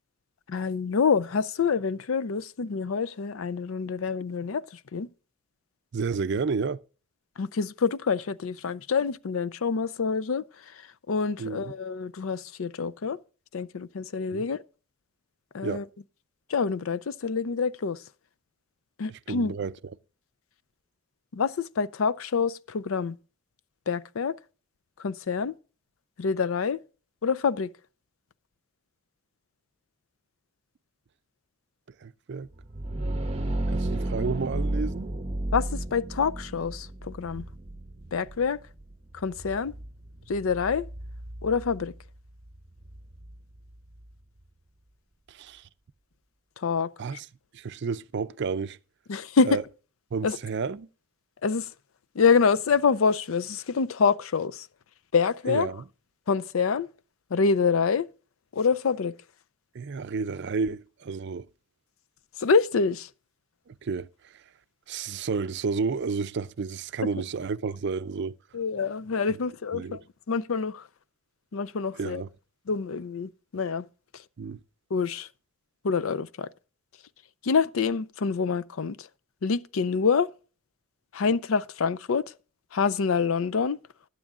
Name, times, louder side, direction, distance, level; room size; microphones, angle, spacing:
voice 1, 0.5-4.6 4.9-5.1 7.4-10.4 11.1-13.2 13.5-14.6 15.5-15.8 16.5-18.0 19.0-19.5 21.3-23.2 23.9-24.3 25.0-25.5 26.2-26.8 27.2-27.7 35.5-37.4 38.1-38.6 39.1-39.7 40.3-40.8 41.4-41.9 46.6-46.9 49.1-49.6 50.2-50.4 51.4-51.7 52.2-54.7 55.1-55.7 56.3-56.9 57.3-58.1 58.5-59.1 62.4-63.1 68.5-70.0 70.3-70.8 71.5-72.2 72.7-73.8 74.9-75.3 75.8-76.5 77.4-79.1 79.4-80.3 81.1-82.3 82.7-83.8, left 5 dB, 70° left, 0.5 m, -26 dB
voice 2, 5.9-6.8 11.4-11.7 14.3-14.4 15.6-15.8 19.1-19.9 32.0-32.5 33.7-35.1 45.3-45.7 47.0-47.3 47.5-48.8 49.4-49.6 50.1-50.9 55.5-55.9 59.7-61.5 63.7-64.4 64.9-68.3 69.7-70.0 72.0-72.3 74.4-74.6, right 5 dB, 55° right, 0.5 m, -31 dB
sound 1, 32.5-44.1, right 1 dB, 30° right, 0.9 m, -34 dB
19.5 x 8.5 x 2.5 m
head